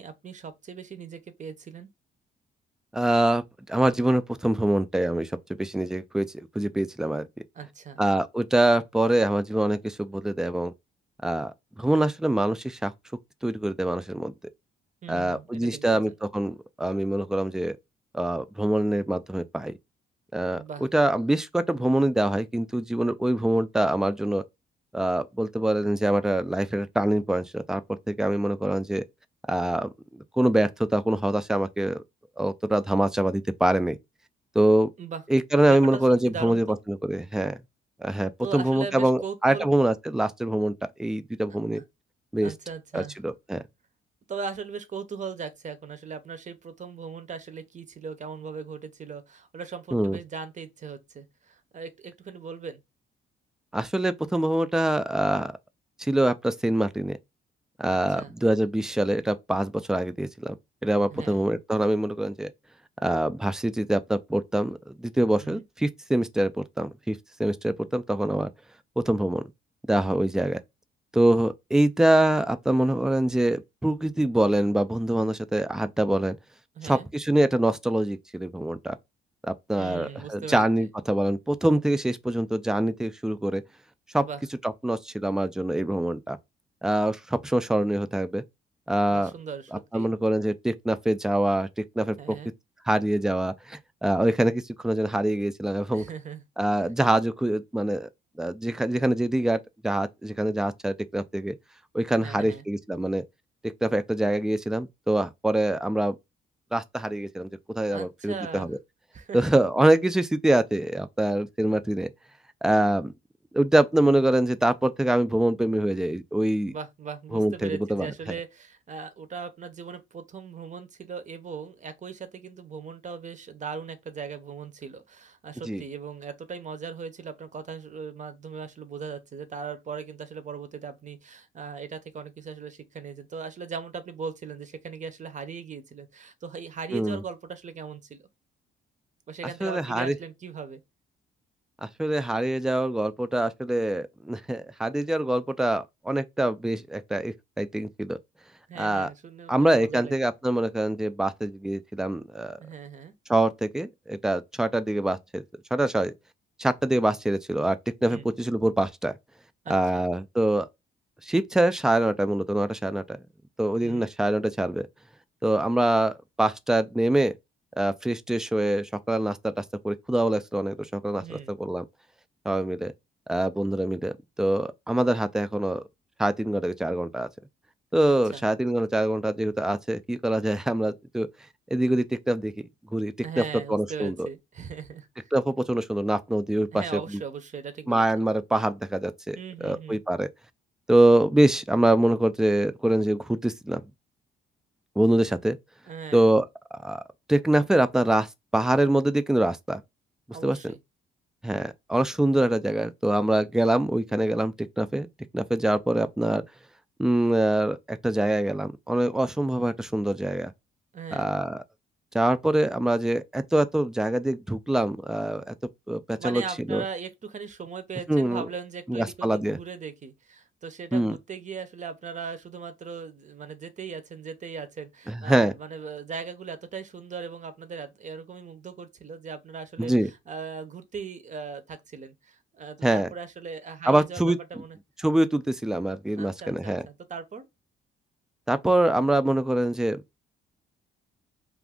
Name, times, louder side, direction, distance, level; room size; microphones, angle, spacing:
voice 1, 0.0-1.9 7.5-8.0 15.0-16.0 20.6-20.8 35.0-35.2 35.7-36.8 38.4-39.7 42.4-43.2 44.3-52.8 58.2-58.3 61.1-61.5 65.4-65.6 76.8-77.1 79.8-80.7 84.2-84.4 89.1-90.1 92.2-92.5 95.9-96.4 102.2-102.6 107.9-108.7 109.1-109.4 116.7-138.3 139.3-140.8 148.7-150.1 152.6-153.1 158.1-158.3 159.6-160.0 163.8-164.1 171.2-171.5 178.1-178.4 183.2-185.3 186.7-188.0 189.4-190.0 195.9-196.3 200.3-200.8 210.9-211.3 216.2-234.8 236.2-237.5, right 6 dB, 40° right, 0.7 m, -38 dB
voice 2, 2.9-5.3 5.6-7.3 8.0-10.7 11.2-11.5 11.8-12.9 13.4-14.3 15.1-17.8 18.1-19.7 20.3-20.6 20.9-24.4 24.9-27.8 28.1-29.0 29.5-32.0 32.4-34.0 34.6-34.9 35.3-37.6 38.0-40.7 41.0-41.8 42.3-42.5 42.9-43.6 49.9-50.2 53.7-55.5 56.0-57.2 57.8-60.6 60.8-62.5 63.0-68.5 69.0-69.4 69.9-70.6 71.1-76.4 76.8-78.9 79.4-83.6 84.1-84.3 84.6-86.4 86.8-88.4 88.9-89.3 89.7-92.2 92.9-96.1 96.6-98.1 98.4-101.6 101.9-103.2 103.6-106.1 106.7-108.8 109.3-112.1 112.6-113.1 113.5-116.7 117.3-118.1 125.7-125.8 136.9-137.2 139.6-140.1 141.8-148.2 148.8-149.1 149.5-152.6 153.3-155.4 155.7-156.1 156.6-159.2 159.7-160.7 161.2-163.2 163.6-164.9 165.4-167.4 167.8-171.8 172.5-172.9 173.3-174.1 174.4-175.8 176.2-177.3 177.9-181.3 181.7-182.5 182.9-183.4 183.7-184.3 185.3-186.8 187.9-190.3 190.9-193.8 195.0-195.6 196.1-196.5 196.8-197.0 197.3-199.8 200.4-200.6 201.4-205.1 205.3-206.4 207.0-210.5 211.1-211.6 212.1-215.5 215.9-216.4 216.7-216.8 218.1-218.5 218.9-219.6 220.9-221.2 225.1-225.5 229.8-230.1 232.8-233.1 233.9-234.4 235.0-236.8 238.5-240.0, right 1 dB, 5° right, 0.3 m, -24 dB
2.5 x 2.4 x 3.5 m
cardioid pair, 90°, 20 cm